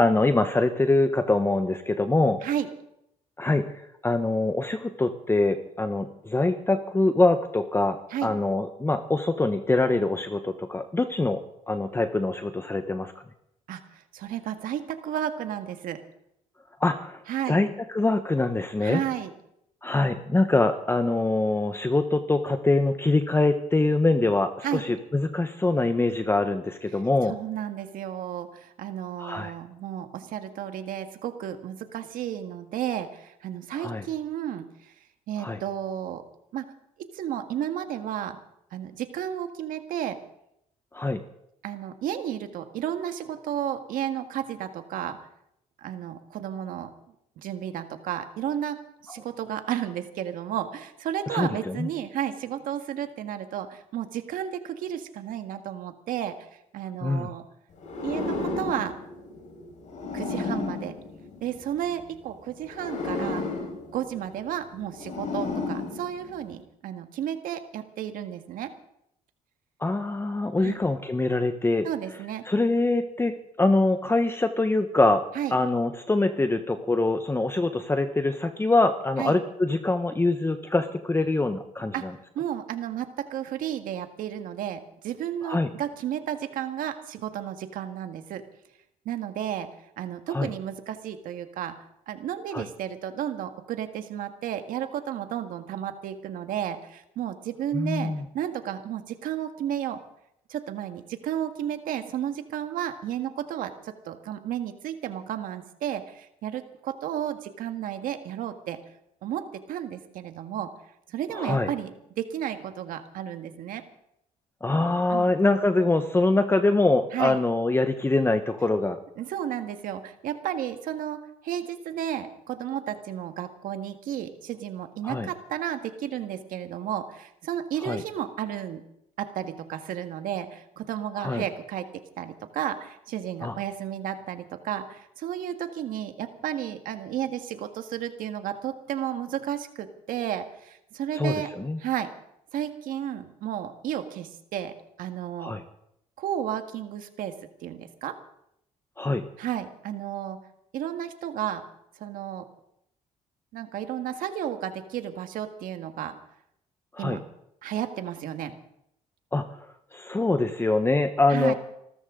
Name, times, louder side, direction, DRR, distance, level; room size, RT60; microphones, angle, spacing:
voice 1, 0.0-2.4 3.4-3.7 4.0-11.4 11.7-13.1 16.8-17.2 17.5-19.0 19.8-27.3 29.2-29.5 33.8-34.0 35.4-35.6 40.9-41.2 51.3-51.9 57.0-57.3 69.8-71.9 72.4-75.2 75.5-82.1 85.4-85.7 90.3-90.5 92.5-92.6 97.7-98.2 111.3-111.7 114.6-119.0 125.0-125.3 127.8-128.0 131.2-131.4 133.4-133.6 141.1-141.8 145.4-145.6 149.0-149.2 156.9-157.2 159.3-159.5 159.9-161.5, left 2 dB, 15° left, 8 dB, 1.1 m, -24 dB
voice 2, 13.7-16.0 17.3-17.6 18.8-19.3 24.6-24.8 26.9-27.0 27.3-34.9 35.3-36.2 36.5-36.7 37.1-38.4 38.7-40.2 41.6-45.2 45.8-46.9 47.4-56.4 56.7-57.4 58.0-58.9 60.1-60.9 61.4-63.4 63.9-68.7 70.6-70.8 71.8-72.4 75.3-75.6 79.2-79.4 81.9-82.0 82.4-88.4 89.1-89.7 90.0-91.8 92.1-100.0 100.5-108.8 109.2-110.7 111.1-113.8 115.1-115.3 117.1-117.4 119.2-128.8 129.2-141.5 141.8-142.1 142.5-144.7 145.0-145.5 146.2-147.3 147.6-148.2 149.4-150.4 150.7-151.6 152.0-152.4 153.5-156.2 157.0-157.2 157.6-158.5 161.3-161.5, right 10 dB, 75° right, 7 dB, 1.8 m, -32 dB
sound 1, 57.8-61.9 62.6-66.6, left 3 dB, 55° left, 5.3 m, -33 dB
26.5 x 13.5 x 3.9 m, 0.77 s
supercardioid pair, 75°, 14 cm